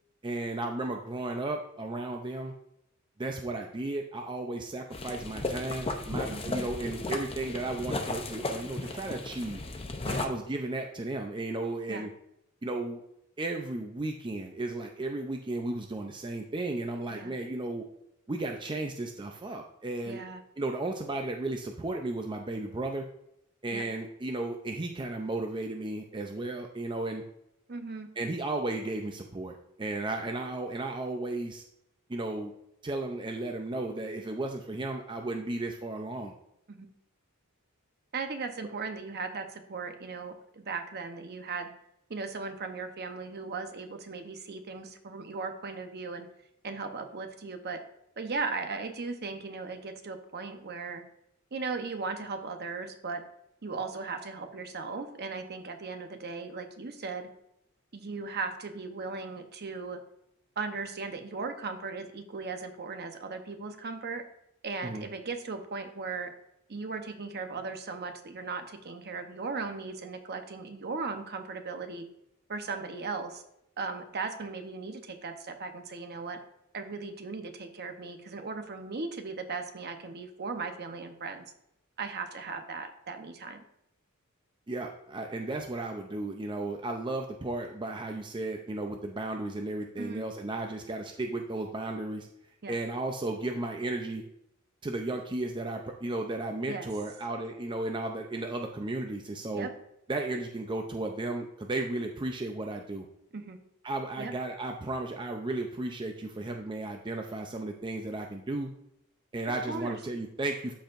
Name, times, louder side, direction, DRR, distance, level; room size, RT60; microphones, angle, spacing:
voice 1, 0.2-2.5 3.2-9.6 10.2-12.1 12.6-13.0 13.4-17.8 18.3-20.2 20.6-23.1 23.6-27.2 28.2-31.6 32.1-32.5 32.8-36.3 64.8-65.1 84.7-92.3 92.7-94.2 94.8-99.7 100.1-103.1 103.8-108.7 109.3-110.7, right 2 dB, 20° right, 3 dB, 0.5 m, -34 dB
sound 1, 4.9-10.3, left 2 dB, 25° left, 0.7 m, -35 dB
voice 2, 6.3-6.7 10.0-10.2 11.9-12.0 17.1-17.3 20.1-20.4 23.7-23.8 27.7-28.1 36.7-36.9 38.1-41.7 42.1-46.3 46.6-47.8 48.2-51.0 51.5-53.2 53.6-57.3 57.9-60.0 60.6-64.2 64.6-66.3 66.7-72.1 72.5-73.4 73.8-76.4 76.7-81.5 82.0-83.6 90.0-90.3 92.6-92.8 96.7-96.9 99.5-99.7 103.3-103.6 104.2-104.3 109.7-110.0, right 4 dB, 50° right, 6 dB, 0.9 m, -37 dB
13.0 x 4.5 x 2.5 m, 0.79 s
head